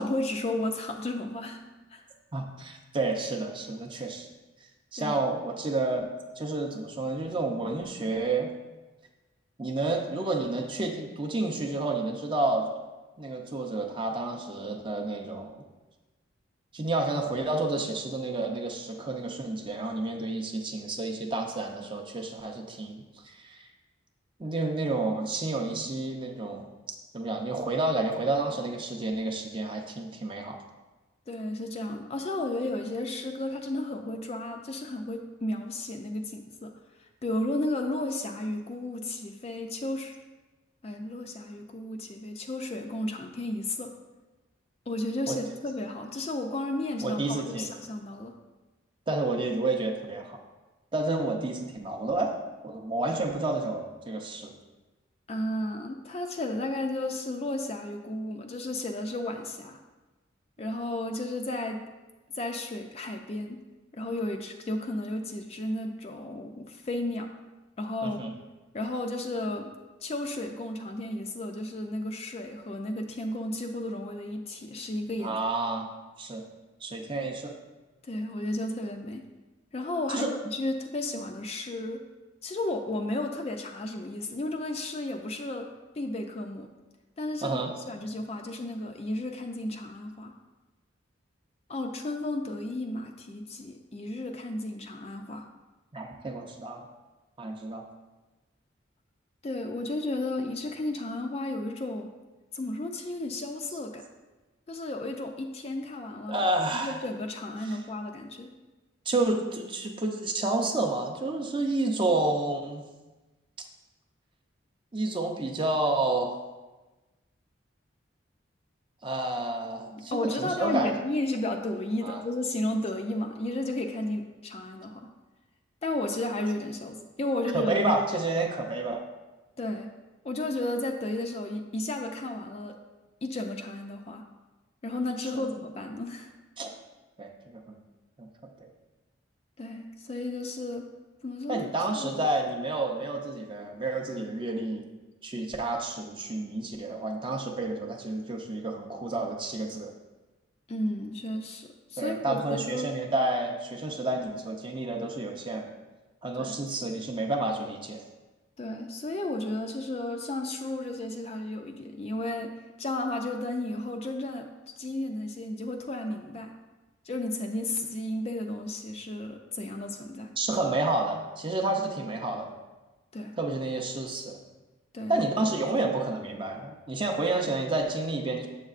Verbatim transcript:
不会只说我操这种话。啊，对，是的，是的，确实，对，像我记得就是怎么说呢，就是这种文学，你能如果你能确定读进去之后，你能知道那个作者他当时的那种，就你好像是回到作者写诗的那个那个时刻那个瞬间，然后你面对一些景色、一些大自然的时候，确实还是挺那那种心有灵犀那种怎么讲，你回到感觉回到当时那个世界那个时间还挺挺美好。对，是这样的。而且我觉得有一些诗歌，它真的很会抓，就是很会描写那个景色。比如说那个“落霞与孤鹜齐飞，秋水”，哎，“落霞与孤鹜齐飞，秋水共长天一色”，我觉得就写的特我别好。就是我光是念这我第一段话，我就想次听。象到了。但是我也我也觉得特别好，但是我第一次听到，我都哎，我我完全不知道这首这个诗。嗯，他写的大概就是“落霞与孤鹜”嘛，就是写的是晚霞。然后就是在在水海边，然后有一只有可能有几只那种飞鸟，然后嗯哼，然后就是秋水共长天一色，就是那个水和那个天空几乎都融为了一体，是一个颜色。啊，是水天一色，对，我觉得就特别美。然后我还有一就是句特别喜欢的诗，其实我我没有特别查什么意思，因为这个诗也不是必备科目，但是是我很喜欢嗯哼，这句话，就是那个"一日看尽长安花"。哦，春风得意马蹄疾，一日看尽长安花。哎，这个我知道了，我也知道。对，我就觉得一日看尽长安花有一种怎么说，其实有点萧瑟感，就是有一种一天看完了一个整个长安的花的感觉。就就就不萧瑟嘛，就是一种一种比较呃，哦，我知道这个怎么这个原意是比较得意的，就是形容得意嘛，一日就可以看尽长安的花。但我其实还是有点萧瑟，因为我就觉得，可悲吧，确实有点可悲吧。对，我就觉得在得意的时候一一下子看完了一整个长安的花，然后那之后怎么是，办呢？对，这个很很特别。对，所以就是怎么说，那你当时在你没有没有自己的没有自己的阅历去加持去理解的话，你当时背的时候，它其实就是一个很枯燥的七个字。嗯，确实，所以对，大部分我觉得，学生年代、学生时代，你所经历的都是有限的，很多诗对词你是没办法去理解。对，所以我觉得就是像输入这些，其实还是有一点，因为这样的话，就等你以后真正经历的那些，你就会突然明白，就是你曾经死记硬背的东西是怎样的存在。是很美好的，其实它是挺美好的，对特别是那些诗词。但你对。当时永远不可能明白，你现在回想起来，你再经历一遍，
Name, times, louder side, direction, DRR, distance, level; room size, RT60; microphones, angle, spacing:
voice 1, 0.0-1.6 1.9-2.0 5.0-5.2 31.3-36.7 37.2-40.1 40.8-43.9 44.9-48.3 55.3-59.8 60.6-61.8 62.3-63.6 63.9-67.3 67.8-68.2 68.7-69.7 70.0-75.4 78.0-79.3 79.7-82.0 82.4-86.7 87.2-87.6 87.9-90.3 91.7-95.5 99.4-102.1 102.5-104.1 104.7-106.4 106.7-108.5 119.9-125.1 125.8-127.9 129.6-129.9 130.2-132.8 133.2-134.2 134.8-136.3 139.6-140.9 141.2-141.7 142.0-142.2 150.7-153.0 156.3-156.6 158.6-164.5 164.8-166.5 167.1-170.3 173.1-173.3 174.9-175.2, left 1 dB, 30° left, 4 dB, 0.4 m, -33 dB
voice 2, 2.3-4.3 4.9-6.1 6.4-8.5 9.6-12.7 13.2-15.6 16.7-23.7 24.4-26.7 27.1-30.6 45.3-45.4 47.0-47.7 49.1-50.4 50.9-52.4 52.6-54.6 68.0-68.3 75.2-75.9 76.2-76.4 76.8-77.5 80.1-80.3 87.4-87.7 95.9-96.9 97.4-97.8 106.3-107.0 107.6-107.8 109.1-112.8 114.9-116.4 119.0-120.9 122.0-122.2 127.5-129.0 135.3-135.5 136.6-136.7 137.2-137.8 138.2-138.3 138.6-138.7 141.5-144.9 145.2-149.9 152.0-155.7 156.2-158.0 170.4-172.5 173.4-174.4 175.1-178.5, right 2 dB, 25° right, 3 dB, 0.5 m, -30 dB
7.2 x 6.4 x 2.4 m, 1.2 s
head